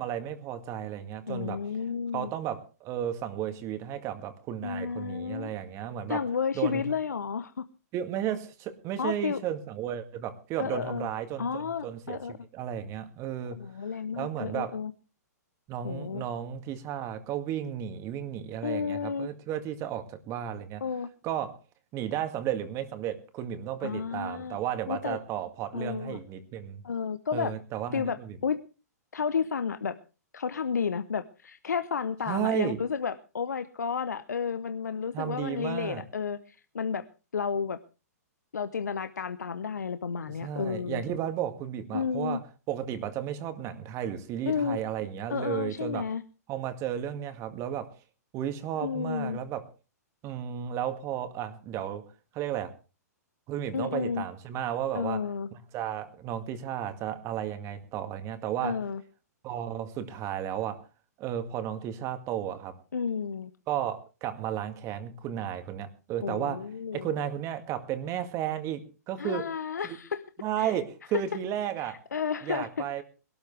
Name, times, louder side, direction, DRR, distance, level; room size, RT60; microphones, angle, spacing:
voice 1, 0.0-1.6 2.1-6.2 6.5-6.9 7.9-13.7 14.1-14.8 15.7-20.8 21.2-21.6 21.9-26.8 27.3-28.4 32.3-32.8 35.1-36.0 40.4-42.4 42.7-46.1 46.5-47.9 48.3-49.7 50.2-52.7 53.5-55.2 55.5-58.8 59.4-60.8 61.2-62.8 63.7-66.7 66.9-69.5 69.8-70.0 70.4-72.0 72.4-73.0, right 10 dB, 35° right, 9 dB, 2.1 m, -33 dB
voice 2, 1.3-2.3 4.6-5.5 6.1-7.6 9.0-9.4 10.6-11.1 11.4-12.3 13.6-14.9 15.8-16.2 18.6-19.3 20.8-21.1 23.8-24.6 24.9-25.2 25.7-26.2 26.8-27.5 27.9-28.6 29.1-30.0 30.3-37.0 37.3-37.8 38.5-41.0 41.9-42.4 44.5-44.8 45.3-46.2 48.7-49.4 53.7-54.3 54.9-55.5 58.6-59.0 62.9-63.5 66.2-67.1 69.2-70.2 70.6-70.7 72.1-73.0, left 6 dB, 85° left, 12 dB, 0.8 m, -32 dB
21.5 x 12.5 x 3.3 m, 0.33 s
hypercardioid pair, 120°, 9 cm